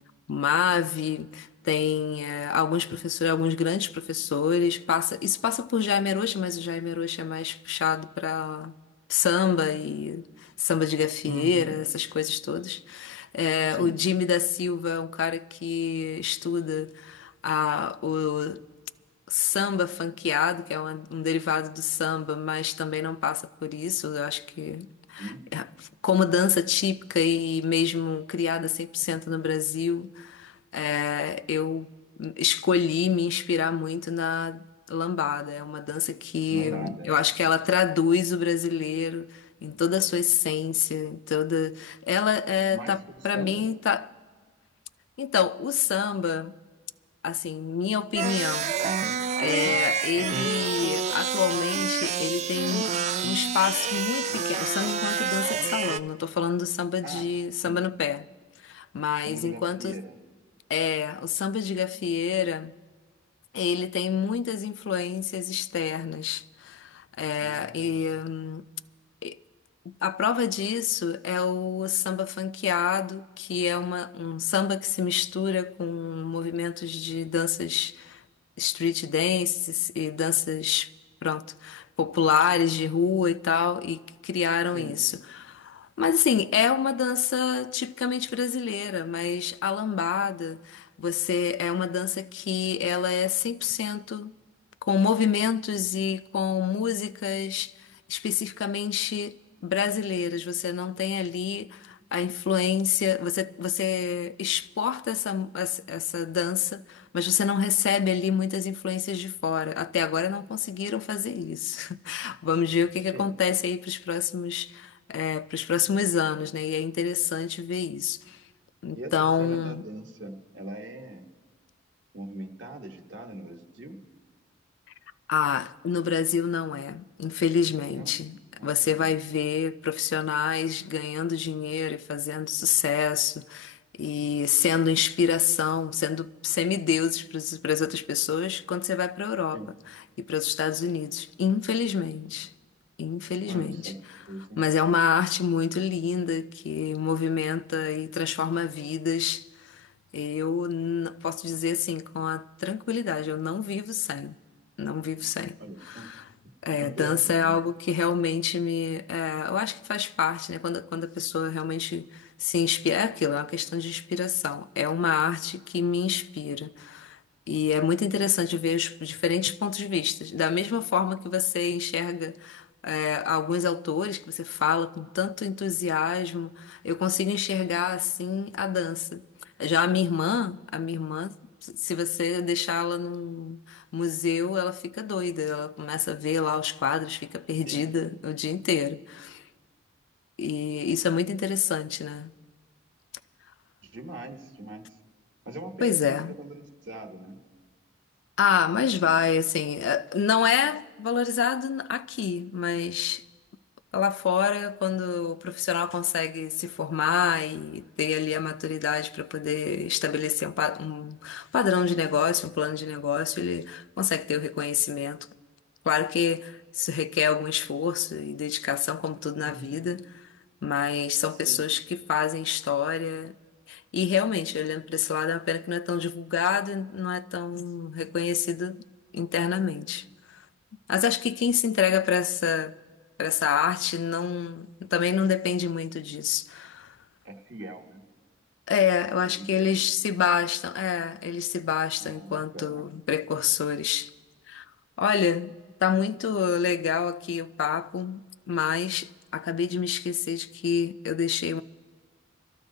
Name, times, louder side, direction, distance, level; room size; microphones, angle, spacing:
voice 1, 0.3-8.7 9.1-10.3 10.6-18.6 19.3-25.7 26.0-31.9 32.2-44.1 45.2-46.6 47.2-52.9 53.2-58.3 58.6-60.0 60.7-62.7 63.5-68.6 69.2-69.4 69.9-78.2 78.6-80.9 81.2-94.3 94.8-97.7 98.1-99.4 99.6-118.4 118.8-119.8 125.3-128.4 128.6-139.6 140.2-142.5 143.0-143.9 144.6-149.4 150.1-154.4 154.8-155.6 155.9-156.2 156.6-167.2 167.5-179.2 179.6-181.3 181.6-189.4 190.4-192.3 195.8-196.4 198.4-203.2 203.9-215.3 215.9-220.0 220.6-223.3 223.7-228.8 229.1-230.0 230.9-232.7 233.2-236.9 238.7-244.1 244.5-244.6 245.0-248.2 248.5-251.6, left 8 dB, 75° left, 0.3 m, -27 dB
voice 2, 11.2-11.7 13.7-13.9 25.2-25.4 36.5-37.1 37.4-37.5 42.7-43.7 57.0-57.8 59.2-60.2 67.4-68.0 84.7-84.9 113.1-113.3 118.9-119.1 119.4-121.3 122.1-124.0 127.9-128.1 128.6-129.1 139.5-139.7 143.5-143.9 144.3-144.6 155.6-156.1 156.8-157.5 187.6-187.9 193.8-195.0 195.4-197.4 219.4-219.7 221.5-221.6 237.2-238.0 239.2-239.9 242.0-242.8, right 1 dB, 70° right, 1.1 m, -40 dB
sound 1, 48.1-56.0, right 7 dB, 35° right, 0.3 m, -28 dB
26.0 x 13.0 x 2.7 m
head